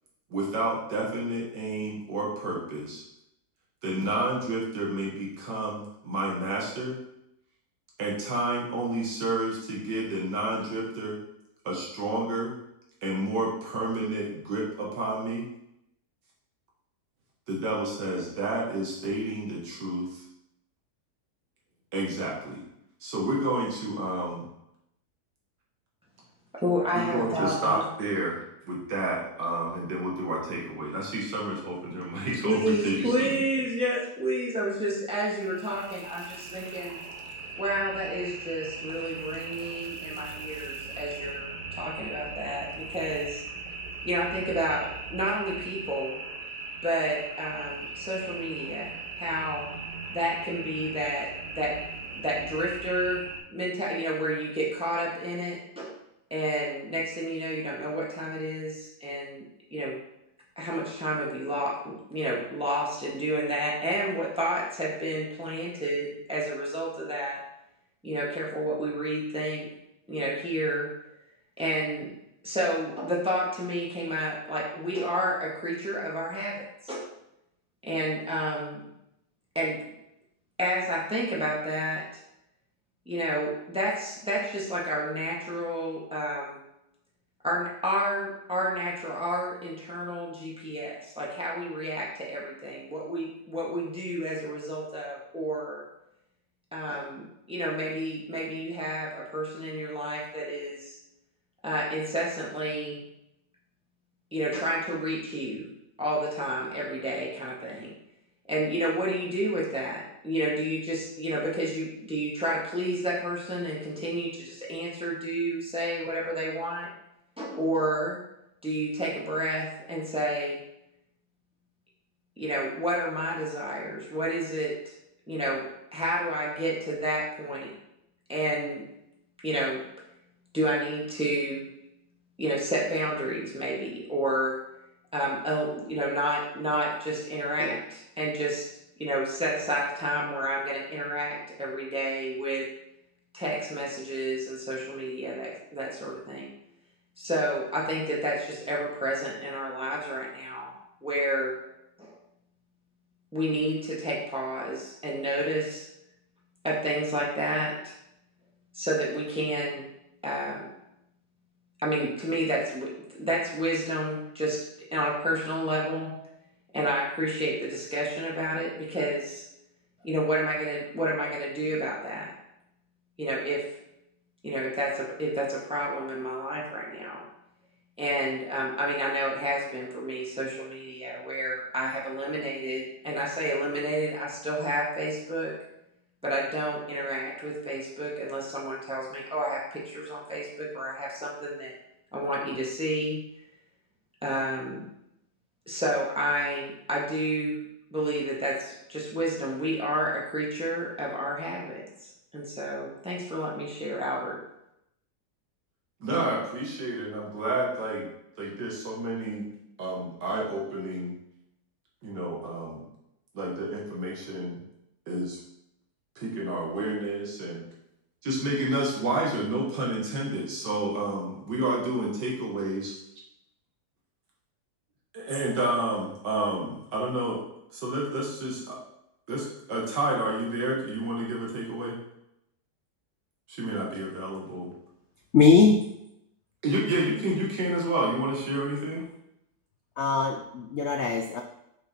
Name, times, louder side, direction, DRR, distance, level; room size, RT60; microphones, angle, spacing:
voice 1, 0.3-3.0 3.8-7.0 8.0-11.2 11.7-12.6 13.0-15.5 17.5-20.2 21.9-22.6 23.0-24.5 26.9-28.4 28.7-33.4 206.0-208.1 208.4-209.5 209.8-211.1 212.0-212.8 213.3-214.6 215.1-215.4 216.2-217.6 218.2-222.9 225.1-227.4 227.7-228.8 229.3-232.0 233.5-234.7 236.6-239.0, right 1 dB, 85° right, -3 dB, 2.0 m, -30 dB
voice 2, 26.5-27.8 32.4-37.0 37.6-43.4 44.0-46.2 46.8-49.7 50.1-51.8 52.1-53.2 53.5-55.9 56.3-59.4 59.7-60.0 60.6-67.4 68.0-69.7 70.1-70.9 71.6-72.1 72.4-77.0 77.8-78.8 79.5-79.8 80.6-82.2 83.0-86.6 87.4-95.8 96.7-101.0 101.6-103.1 104.3-105.7 106.0-107.9 108.5-116.9 117.4-118.2 118.6-120.6 122.4-124.9 125.3-127.7 128.3-128.8 129.4-129.8 130.5-131.7 132.4-134.6 135.1-138.7 139.0-142.7 143.3-146.5 147.2-150.7 151.0-151.6 152.0-152.1 153.3-155.9 156.6-157.9 158.7-159.9 160.2-160.7 161.8-162.9 163.2-164.7 164.9-166.1 166.7-169.4 170.0-172.3 173.2-173.7 174.4-177.2 178.0-185.5 186.2-191.7 192.1-193.2 194.2-194.8 195.7-197.6 197.9-204.4, right 1 dB, 5° right, -5 dB, 1.6 m, -30 dB
sound 1, 35.4-53.4, right 3 dB, 70° right, 1.5 m, -39 dB
voice 3, 235.3-235.9 240.0-241.4, left 5 dB, 75° left, 4 dB, 0.6 m, -21 dB
5.7 x 5.5 x 4.3 m, 0.80 s
omnidirectional pair, 1.8 m